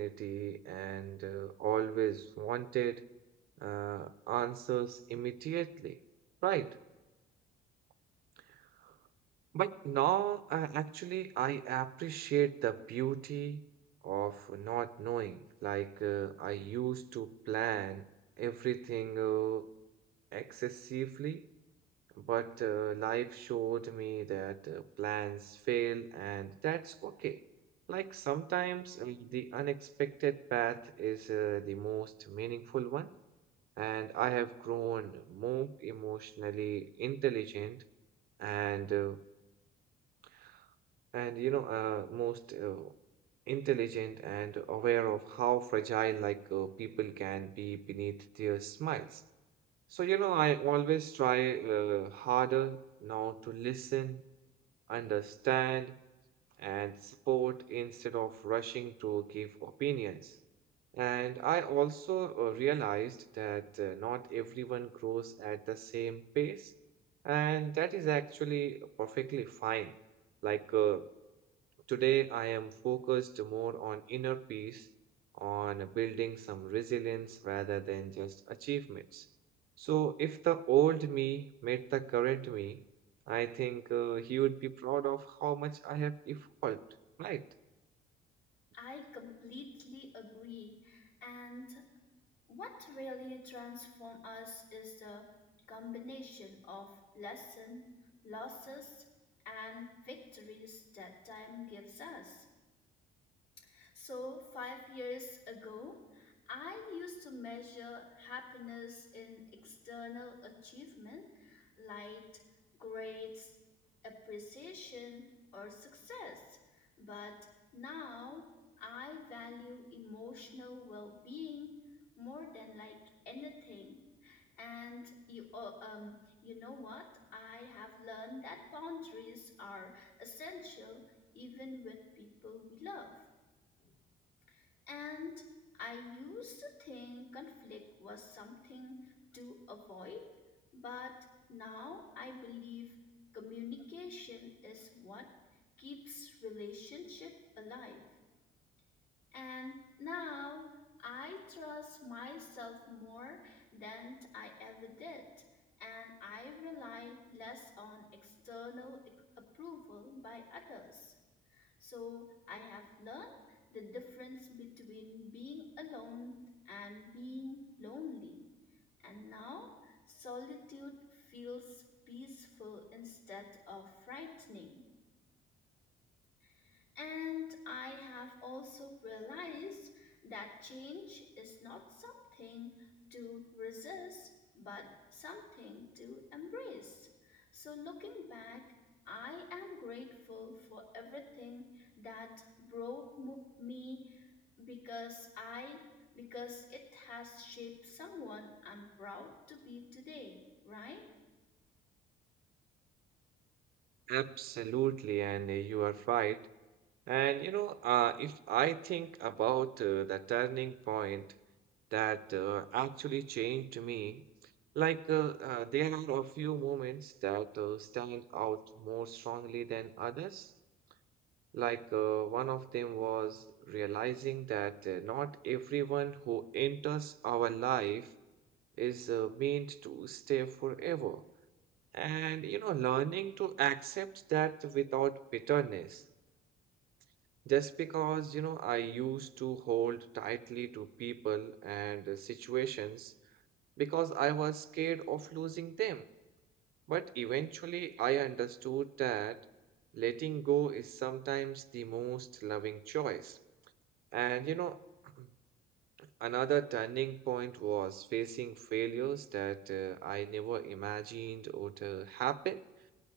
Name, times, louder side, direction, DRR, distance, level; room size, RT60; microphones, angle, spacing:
voice 1, 0.0-3.0 3.6-6.0 6.4-6.8 8.8-8.9 9.5-13.6 14.0-18.0 18.4-19.7 20.3-21.4 22.2-27.4 27.9-33.1 33.8-37.8 38.4-39.2 40.3-40.6 41.1-42.9 43.5-49.2 49.9-54.3 54.9-56.0 56.6-60.4 60.9-66.7 67.2-69.9 70.4-71.0 71.9-74.9 75.4-79.3 79.8-82.8 83.3-86.8 87.2-87.5 204.1-206.4 207.1-211.3 211.9-214.2 214.8-220.5 221.5-228.1 228.8-231.2 231.9-236.0 237.5-243.1 243.8-246.1 246.9-249.4 249.9-253.4 254.1-254.8 255.2-255.3 256.0-262.6, right 12 dB, 65° right, 16 dB, 0.5 m, -34 dB
voice 2, 88.7-91.8 92.5-95.3 95.7-97.9 98.2-99.0 99.4-102.5 103.6-112.3 112.8-113.6 114.0-115.2 115.5-117.4 117.7-118.5 118.8-121.7 122.2-123.0 123.2-126.1 126.4-127.1 127.3-131.0 131.3-133.2 133.8-133.9 134.5-135.4 135.8-140.2 140.7-141.1 141.5-142.9 143.3-145.3 145.8-148.0 149.3-150.7 151.0-155.2 155.8-159.0 159.4-161.1 161.5-166.4 166.6-168.4 169.0-174.8 176.4-184.3 184.5-188.6 189.0-194.3 194.6-195.8 196.1-201.1, left 4 dB, 65° left, -3 dB, 3.3 m, -47 dB
19.0 x 9.5 x 3.5 m, 1.1 s
cardioid pair, 110°, 17 cm